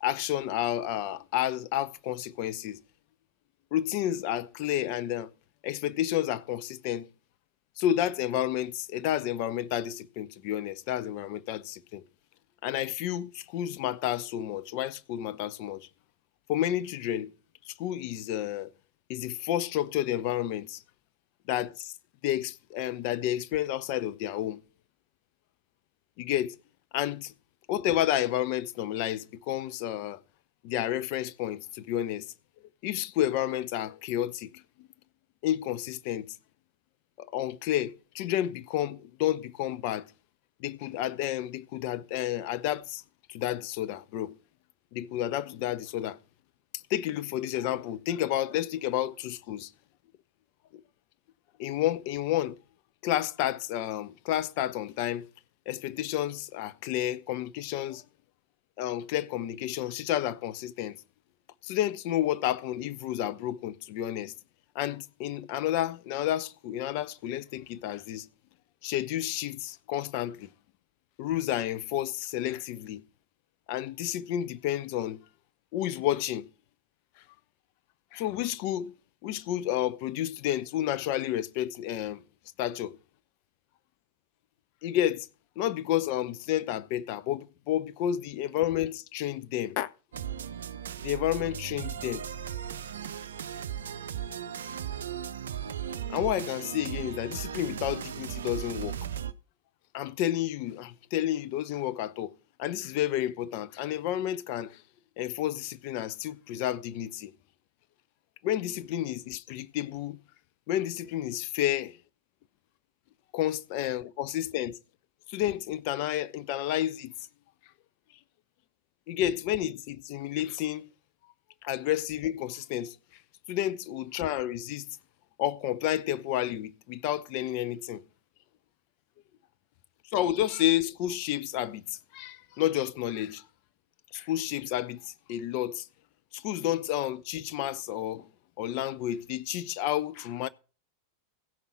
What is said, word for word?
action are, uh, has have consequences. Routines are clear and uh, expectations are consistent. So that's environment. That's environmental discipline. To be honest, that's environmental discipline. And I feel schools matter so much. Why schools matter so much? For many children, school is uh, is the first structured environment that they um, that they experience outside of their home. You get, and whatever that environment normalizes becomes uh, their reference point. To be honest, if school environments are chaotic, inconsistent, unclear, children become don't become bad. They could ad, um, they could ad, uh, adapt to that disorder, bro. They could adapt to that disorder. Take a look for this example. Think about let's think about two schools. In one in one class starts um, class starts on time. Expectations are clear. Communications um, clear communication. Teachers are consistent. Students know what happened if rules are broken. To be honest. And in another in another school, in another school, let's take it as this: schedule shifts constantly, rules are enforced selectively, and discipline depends on who is watching. So, which school which school uh, produce students who naturally respect um, stature? You get, not because um, the students are better, but but because the environment trained them. The environment trained them. And what I can say again is that discipline without dignity doesn't work. I'm telling you, I'm telling you, it doesn't work at all. And this is very, very important. An environment can enforce discipline and still preserve dignity. When discipline is, is predictable, when discipline is fair, const, uh, consistent, students internalize, internalize it. You get, when it's, it's humiliating, aggressive, inconsistent, students will try and resist or comply temporarily with, without learning anything. So I would just say school shapes habits, not just knowledge. School shapes habits a lot. Schools don't um, teach maths or, or language. They teach how to manage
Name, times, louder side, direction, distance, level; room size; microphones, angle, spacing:
voice 1, 0.0-2.8 3.7-5.3 5.6-7.1 7.8-12.0 12.6-15.9 16.5-17.3 17.6-18.7 19.1-20.8 21.5-21.9 22.2-24.6 26.2-26.5 26.9-27.3 27.7-30.2 30.6-32.3 32.8-34.5 35.4-36.3 37.2-40.1 40.6-43.0 43.3-44.4 44.9-46.2 46.7-49.7 51.6-52.6 53.0-55.3 55.7-58.0 58.8-61.0 61.6-64.3 64.7-68.3 68.8-70.5 71.2-73.0 73.7-75.2 75.7-76.5 78.1-78.9 79.2-82.2 82.6-83.0 84.8-85.3 85.6-89.9 91.0-92.3 96.1-99.0 99.9-102.3 102.6-104.8 105.2-107.3 108.4-110.2 110.7-112.0 113.3-114.8 115.3-117.1 119.1-120.9 121.6-123.0 123.5-124.9 125.4-128.0 130.1-133.5 134.1-135.9 136.3-138.3 138.6-140.5, left 12 dB, 45° left, 0.6 m, -30 dB
sound 1, 90.1-99.3, right 9 dB, 65° right, 0.5 m, -37 dB
15.5 x 5.4 x 5.8 m
figure-of-eight pair, 90°, 0 cm